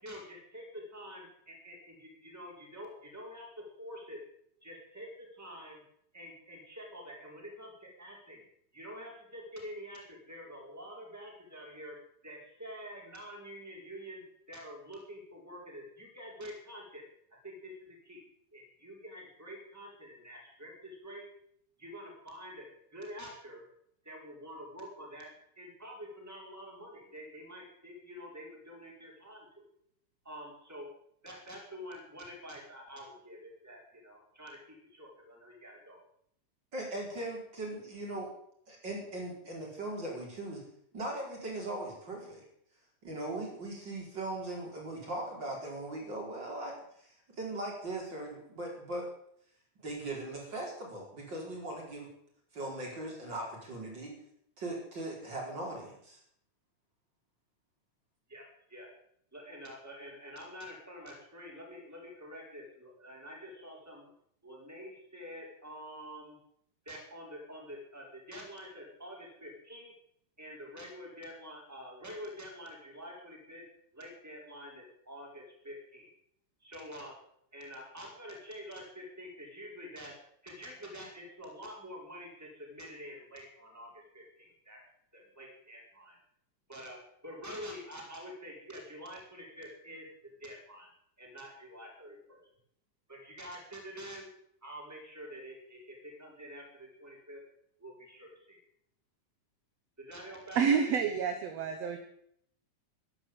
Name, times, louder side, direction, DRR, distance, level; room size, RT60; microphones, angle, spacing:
voice 1, 0.0-4.2 4.6-5.8 6.1-8.4 8.7-12.0 12.2-14.2 14.5-17.0 17.3-18.2 18.5-21.3 21.8-23.6 24.0-25.3 25.6-29.7 30.2-30.9 31.2-36.0 58.3-58.9 59.3-64.1 64.4-66.4 66.8-69.9 70.4-73.6 73.9-76.1 76.6-77.1 77.5-80.1 80.4-84.8 85.1-86.2 86.7-90.9 91.2-92.4 93.1-94.3 94.6-97.4 97.8-98.6 100.0-101.0, equal, 5° right, -1 dB, 4.3 m, -47 dB
voice 2, 36.7-38.3 38.7-40.6 40.9-42.4 43.0-49.1 49.8-52.1 52.5-54.1 54.6-56.2, right 2 dB, 35° right, -1 dB, 5.2 m, -39 dB
voice 3, 100.6-102.0, right 7 dB, 60° right, 6 dB, 2.2 m, -28 dB
13.5 x 10.5 x 8.8 m, 0.69 s
omnidirectional pair, 3.6 m